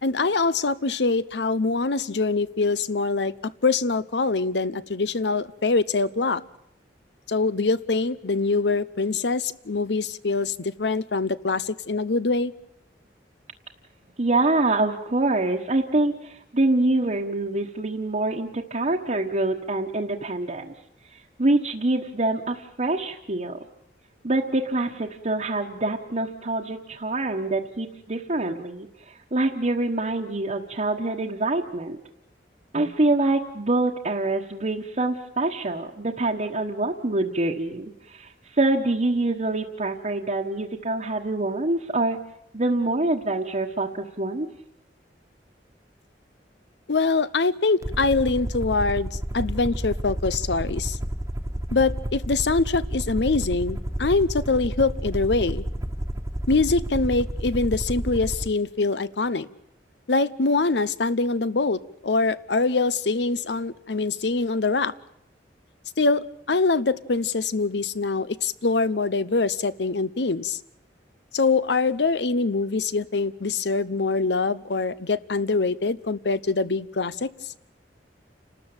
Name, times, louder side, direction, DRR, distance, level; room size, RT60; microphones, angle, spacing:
voice 1, 0.0-6.4 7.3-12.5 46.9-51.0 51.7-55.7 56.5-59.5 60.1-64.9 66.0-70.6 71.3-77.3, left 3 dB, 70° left, 17 dB, 0.8 m, -24 dB
voice 2, 14.2-20.7 21.4-23.6 24.2-32.0 32.7-42.2 42.5-44.5, right 2 dB, 40° right, -1 dB, 1.3 m, -25 dB
Aircraft, 47.8-58.5, right 1 dB, 20° right, 0.9 m, -30 dB
29.5 x 13.0 x 8.9 m, 0.77 s
head